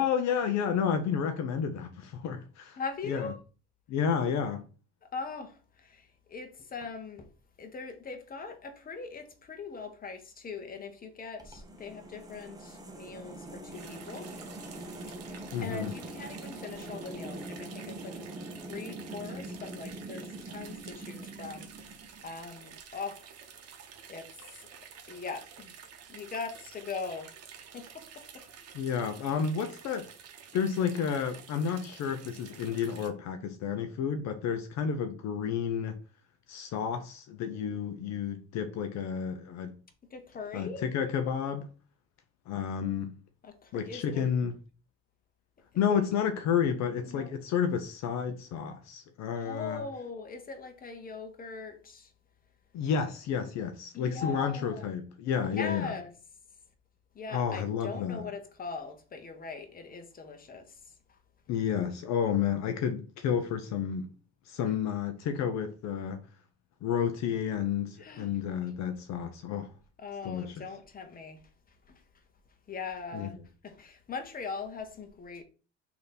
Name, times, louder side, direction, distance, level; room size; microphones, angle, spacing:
voice 1, 0.0-2.8 3.1-3.3 3.9-4.7 15.5-15.9 28.7-30.1 30.5-36.0 36.5-39.7 40.5-41.7 42.5-43.1 43.7-44.5 45.7-49.8 52.7-55.9 57.3-58.2 61.5-64.1 64.5-66.2 66.8-69.7 70.2-70.6 73.1-73.3, left 7 dB, 65° left, 0.6 m, -31 dB
voice 2, 2.8-3.4 5.0-7.3 7.6-14.3 15.2-18.3 18.6-21.9 22.2-23.3 24.1-24.7 25.1-25.8 26.1-27.3 27.7-28.4 40.1-40.9 43.4-44.2 45.7-45.8 47.1-47.4 49.3-52.1 53.9-54.9 55.5-56.1 57.1-61.2 68.0-68.3 70.0-72.0 72.7-73.4 73.6-75.4, left 4 dB, 30° left, 0.9 m, -41 dB
sound 1, 11.4-22.5, right 2 dB, 15° right, 0.9 m, -43 dB
sound 2, 13.7-33.1, right 7 dB, 55° right, 1.0 m, -50 dB
3.3 x 2.9 x 3.9 m
supercardioid pair, 95°, 30 cm